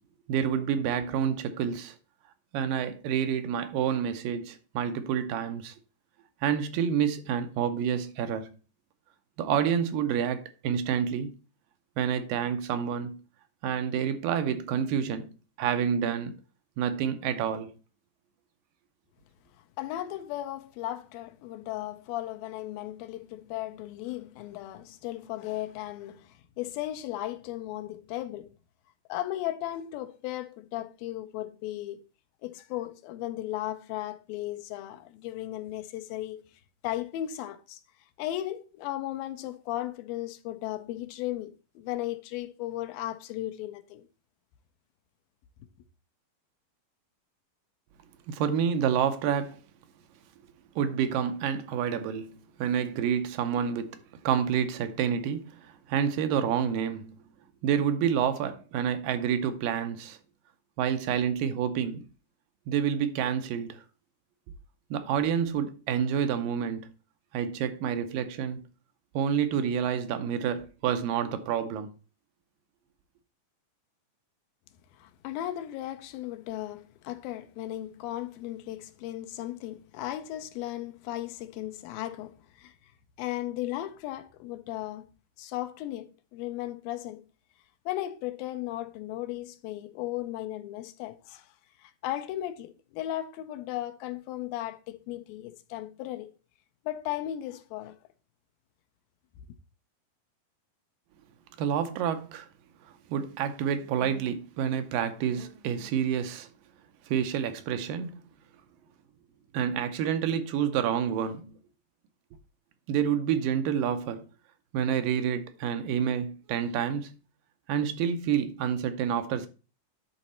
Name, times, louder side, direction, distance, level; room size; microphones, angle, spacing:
voice 1, 0.3-2.0 2.5-5.8 6.4-8.6 9.4-11.4 12.0-13.2 13.6-16.4 16.8-17.7 48.3-49.6 50.8-57.2 57.6-60.2 60.8-62.1 62.7-63.8 64.9-66.9 67.3-68.6 69.1-71.9 101.6-102.5 102.9-106.5 107.1-108.2 109.5-111.6 112.9-114.3 114.7-117.2 117.7-119.5, right 8 dB, 80° right, 2.3 m, -28 dB
voice 2, 19.8-28.5 29.1-32.0 32.4-36.5 36.8-37.8 38.2-44.1 75.0-82.7 83.2-85.1 85.4-87.2 87.9-91.5 91.8-96.3 96.9-97.9, left 14 dB, 85° left, 2.5 m, -36 dB
11.0 x 4.1 x 4.2 m
omnidirectional pair, 4.2 m